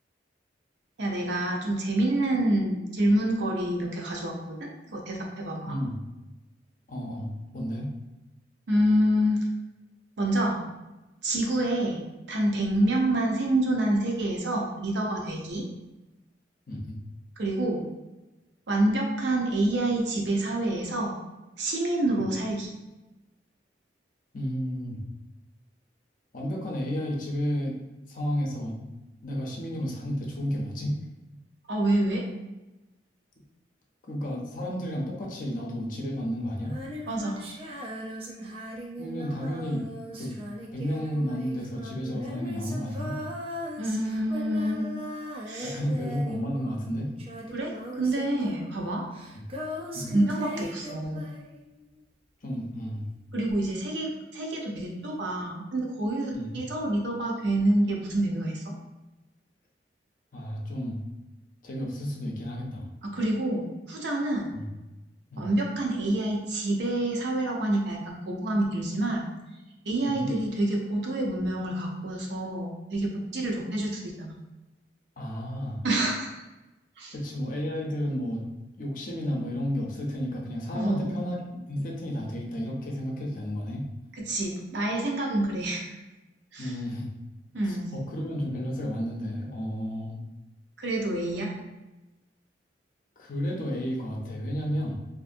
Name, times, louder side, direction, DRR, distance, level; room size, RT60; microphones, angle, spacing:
voice 1, 1.0-5.7 8.7-9.4 10.2-10.6 11.2-15.7 17.4-17.8 18.7-21.2 21.6-22.7 31.7-32.2 37.1-37.4 43.8-44.8 45.5-45.8 47.5-49.1 50.1-51.3 53.3-58.7 63.0-64.5 65.4-69.3 69.9-74.4 75.8-76.4 77.0-77.1 80.7-81.6 84.3-85.9 86.5-86.7 87.5-87.9 90.8-91.5, right 1 dB, 75° right, -1 dB, 0.6 m, -27 dB
voice 2, 5.6-6.0 6.9-7.9 16.7-17.0 24.3-25.1 26.3-27.8 28.1-28.8 29.2-31.0 34.0-36.8 39.0-39.9 40.1-40.4 40.7-43.2 45.6-47.1 49.3-49.4 49.9-50.1 52.4-53.1 56.3-56.6 60.3-61.0 61.6-62.9 64.5-64.6 65.3-65.4 70.0-70.3 75.2-75.8 77.1-78.4 78.8-81.4 81.7-83.8 86.6-87.1 87.7-90.2 93.2-94.9, equal, 50° left, -1 dB, 0.5 m, -32 dB
Female singing, 36.6-52.0 53.5-53.6, equal, 35° right, 0.4 m, -39 dB
2.5 x 2.5 x 2.5 m, 1.0 s
head